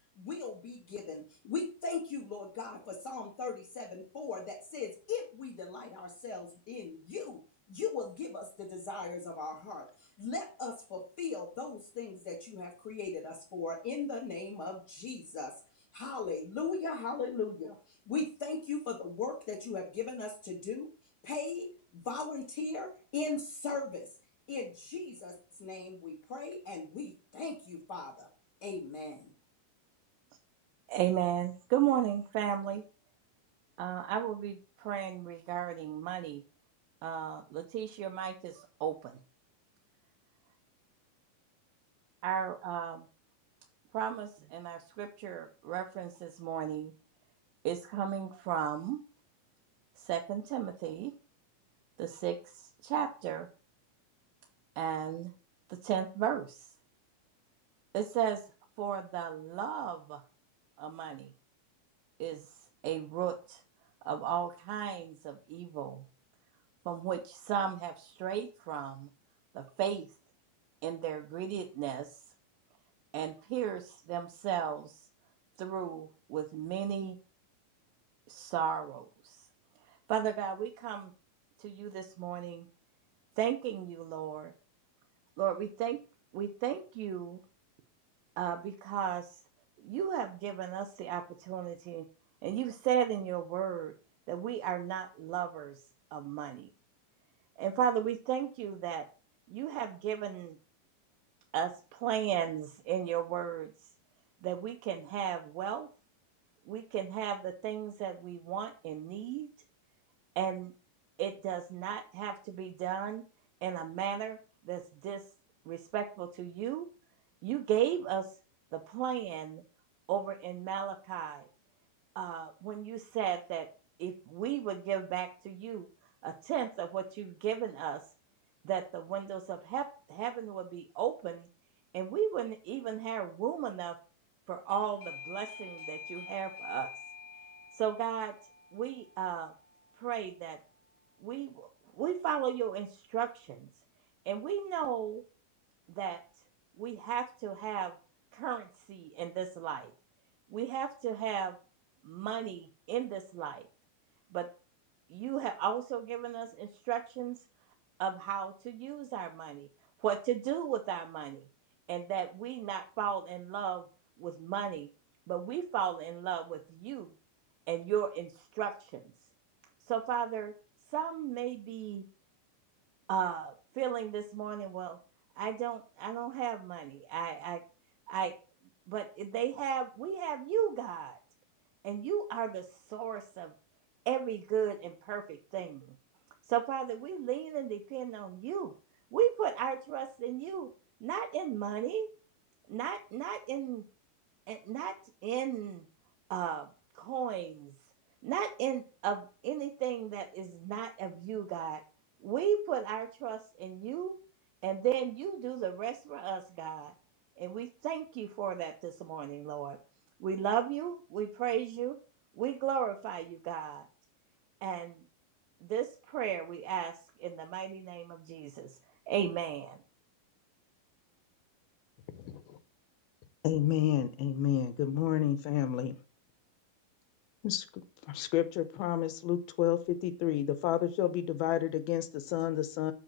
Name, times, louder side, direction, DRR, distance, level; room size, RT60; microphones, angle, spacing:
voice 1, 0.2-7.4 7.7-20.9 21.2-24.1 24.5-28.3 28.6-29.3, left 4 dB, 35° left, -3 dB, 1.8 m, -38 dB
voice 2, 30.9-32.8 33.8-36.4 37.0-39.2 42.2-43.1 43.9-46.9 47.7-49.0 50.0-51.1 52.0-53.5 54.8-55.3 55.7-56.7 57.9-58.4 58.8-60.2 60.8-61.3 62.2-62.5 62.8-63.6 64.1-66.0 66.9-69.1 69.5-70.1 70.8-72.1 73.1-75.0 75.6-77.2 78.3-79.4 80.1-81.1 81.6-82.7 83.4-84.5 85.4-86.0 86.3-87.4 88.4-89.3 89.8-92.0 92.4-93.9 94.3-95.8 96.1-96.7 97.6-99.1 99.5-100.6 101.5-103.7 104.4-105.9 106.7-109.5 110.4-110.7 111.2-113.2 113.6-114.4 114.7-115.2 115.7-116.9 117.4-118.3 118.7-119.6 120.1-121.5 122.2-123.7 124.0-125.9 126.2-128.0 128.6-131.5 131.9-134.0 134.5-136.9 137.8-138.4 138.7-139.5 140.0-140.6 141.2-141.7 142.0-143.7 144.3-145.2 145.9-146.2 146.8-148.0 148.3-149.9 150.5-151.6 152.0-153.7 154.3-154.5 155.1-157.4 158.0-159.7 160.0-161.4 161.9-163.9 164.2-164.9 165.3-167.1 167.7-169.0 169.9-170.5 170.9-172.0 173.1-175.0 175.4-177.6 178.1-178.3 178.9-181.2 181.8-183.5 184.1-185.9 186.5-188.7 189.1-190.7 191.0-192.1 192.7-193.8 194.5-194.9 195.2-195.8 196.3-196.7 197.0-197.7 198.2-201.8 202.2-204.2 204.6-206.9 207.4-209.8 210.2-212.0 212.4-213.9 214.6-215.0 215.6-216.9 217.2-218.7 219.1-219.8, right 10 dB, 80° right, 4 dB, 2.5 m, -35 dB
Doorbell, 134.7-141.2, left 7 dB, 10° left, 1.4 m, -48 dB
voice 3, 222.2-222.6 223.4-225.9 227.4-227.7 228.1-232.9, left 12 dB, 80° left, 11 dB, 2.6 m, -30 dB
7.8 x 6.1 x 7.3 m, 0.37 s
omnidirectional pair, 4.3 m